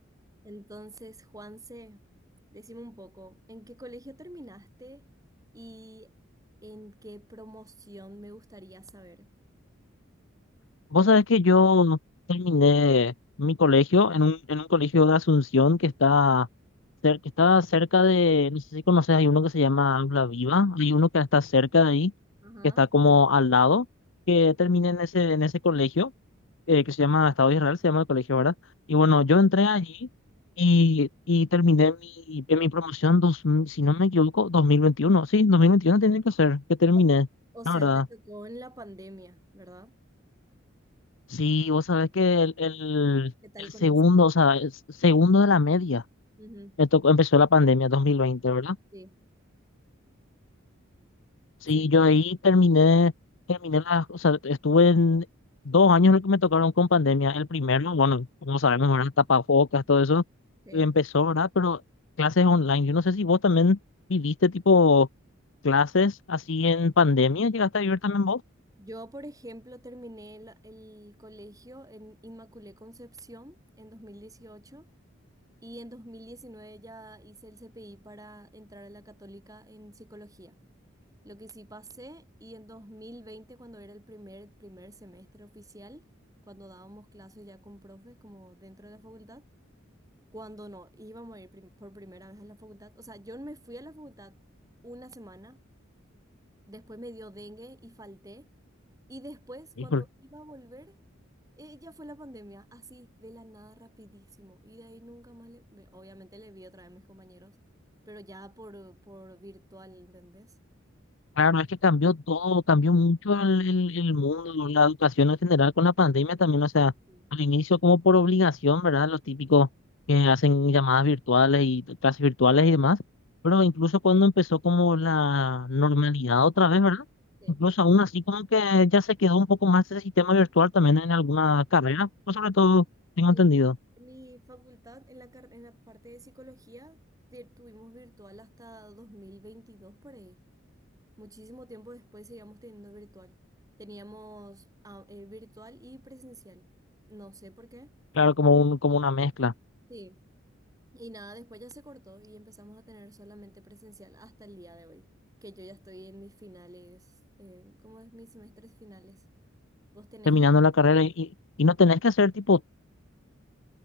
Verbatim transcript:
Entonces, Juanse, decime un poco, ¿en qué colegio terminaste y en qué promoción me gustaría saber? Vos sabés que yo terminé mi colegio en un, en un colegio de Asunción que está, cer- que está cerca de, no sé si conoces, hay uno que se llama Aula Viva, hay uno que está cerca de ahí, que Ajá. está como al lado, que terminé en ese, en ese colegio, eh, que se llama Estado de Israel, se llama el colegio, ¿verdad? Y bueno, yo entré allí y, y terminé mi, en mi promoción, dos, mil si no me equivoco, dos mil veintiuno, sí, dos mil veintiuno tiene que ser, que terminé, O la sea, te verdad. tocó en la pandemia, ¿verdad? Sí, vos sabés que el, el, ¿Qué tal el con eso? segundo, o sea, el s- segundo de la media, Ujú. me tocó, empezó la pandemia dos mil veinte, ¿verdad? Sí, sí. Sí, yo ahí terminé, terminé la, o sea, estuve en dos años lo que me tocaron con pandemia. El primero, bueno, como sabemos, ¿verdad? Tapabocas, todo eso, Sí. empezó, ¿verdad? Pero clases online. Yo no sé si vos también viviste tipo clases así en pandemia, ¿llegaste a vivir también vos? Yo, por ejemplo, terminé la- el colegio en Inmaculé Concepción en dos mil dieciocho y en dos mil diecinueve ya hice el C P I para entrar a la Católica en psicología. Lo que sí pasé y en dos mil veinte cuando era el primer, primer semestre oficial, cuando dábamos clases ya con profes como dentro de la facultad, cuando no íbamos a ir prim- por primera vez a la facultad, o sea, yo me fui a la facultad una semana, después me dio dengue y falté, y después Híjole. cuando iba a volver, eh, ya fue la pandemia, así de la nada rapidísimo, y de ahí nunca más, le- me- obviamente le vi otra vez a mis compañeros, pero ya por, por virtual, ¿entendés? Claro, es que cambió todo, cambió mucho el, el, el mundo, la educación en general con la pandemia también, o sea, al inicio como por obligación, ¿verdad? Los típicos que hacen llamadas virtuales y clases virtuales y demás, pero incluso cuando empezó como la normalidad otra vez, ¿verdad? Sí. Incluso aún así como que ya se quedó un poco más ese sistema virtual también en alguna carrera, pues sobre todo, tengo En entendido. mi facultad, en la, car- en la parte de psicología, vir- tuvimos virtual hasta dos mil veintidós por ahí. Muchísimo tiempo después seguíamos teniendo virtual. Teníamos ah, eh, virtual y presencial. No sé por qué, pero Claro, como un, como una mezcla. sí. Y nada, después ya se cortó y empezamos a tener solamente presencial hasta el día de hoy. Que yo ya estoy en mis finales, eh, ¿cómo es? Mis semestres finales. ¿Vos tenés? Terminando la carrera y, y no tenés que hacer tipo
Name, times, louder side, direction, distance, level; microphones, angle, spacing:
voice 1, 0.4-2.0 2.5-5.1 5.5-6.1 6.6-9.3 22.4-22.8 37.5-39.9 43.4-44.0 46.4-46.8 48.9-49.1 51.7-51.9 60.7-60.9 68.8-74.9 75.6-80.6 81.2-86.1 86.5-89.4 90.3-94.4 94.8-95.6 96.7-98.5 99.1-101.0 101.6-107.6 108.1-110.6 117.1-117.3 127.4-127.6 133.3-133.6 134.0-137.0 137.3-140.4 141.2-143.4 143.8-146.7 147.1-148.3 149.9-150.2 150.9-155.1 155.4-159.3 159.9-160.4, right 1 dB, 15° right, 7.5 m, -47 dB
voice 2, 10.9-12.0 12.3-13.1 13.4-16.5 17.0-22.1 22.8-23.9 24.3-26.1 26.7-28.5 28.9-30.1 30.6-37.3 37.7-38.0 41.3-43.3 43.8-46.0 46.8-48.8 51.6-53.1 53.5-55.3 55.7-60.2 60.7-61.8 62.2-63.8 64.1-65.1 65.6-68.4 99.9-100.0 111.4-116.9 117.3-119.7 120.1-123.0 123.4-127.0 127.5-132.8 133.2-133.8 148.2-149.5 160.3-161.3 161.6-162.6, left 4 dB, 65° left, 0.7 m, -21 dB
head